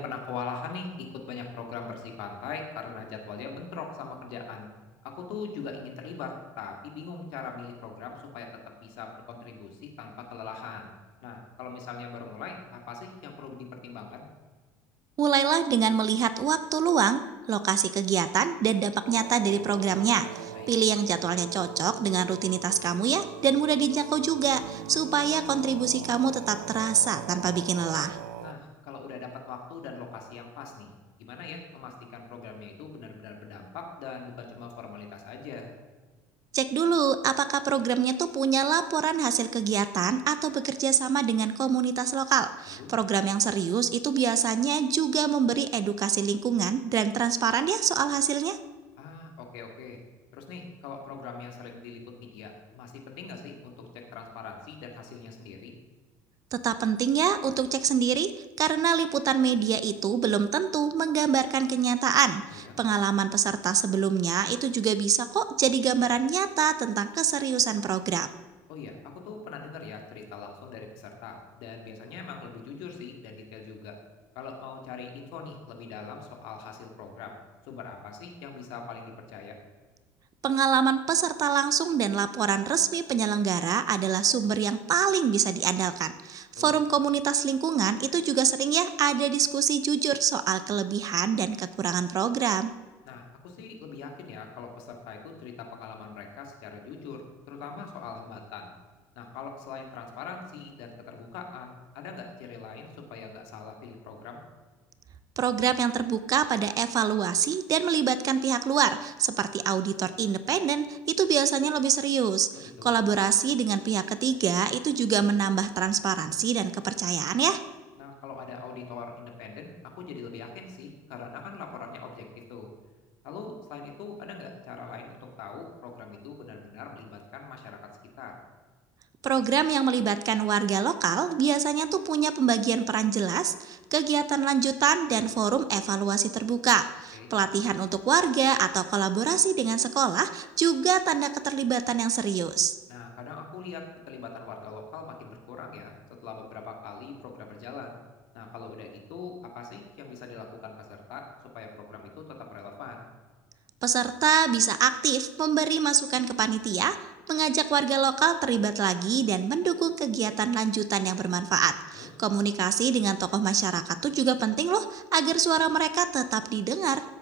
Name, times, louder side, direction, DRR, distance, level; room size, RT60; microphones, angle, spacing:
voice 1, 0.0-4.7 5.0-8.5 8.8-10.9 11.2-14.3 20.5-20.7 28.4-30.9 31.2-35.7 42.7-42.9 49.0-50.0 50.3-55.7 62.5-62.7 68.7-73.9 74.4-77.4 77.7-79.6 86.6-86.8 93.0-98.7 99.2-104.4 112.5-112.9 118.0-119.7 120.0-122.7 123.2-127.9 128.2-128.4 137.1-137.3 142.9-145.9 146.2-148.0 148.3-151.3 151.5-153.1 161.9-162.1, left 5 dB, 70° left, 3 dB, 2.2 m, -41 dB
voice 2, 15.2-17.2 17.5-28.2 36.5-48.6 56.5-58.3 58.6-68.3 80.4-92.7 105.4-117.6 129.2-142.8 153.8-157.0 157.3-167.0, right 8 dB, 45° right, 13 dB, 0.8 m, -25 dB
sound 1, 19.0-28.5, right 11 dB, 90° right, 0.5 m, -40 dB
16.0 x 8.0 x 3.8 m, 1.3 s
hypercardioid pair, 75°, 8 cm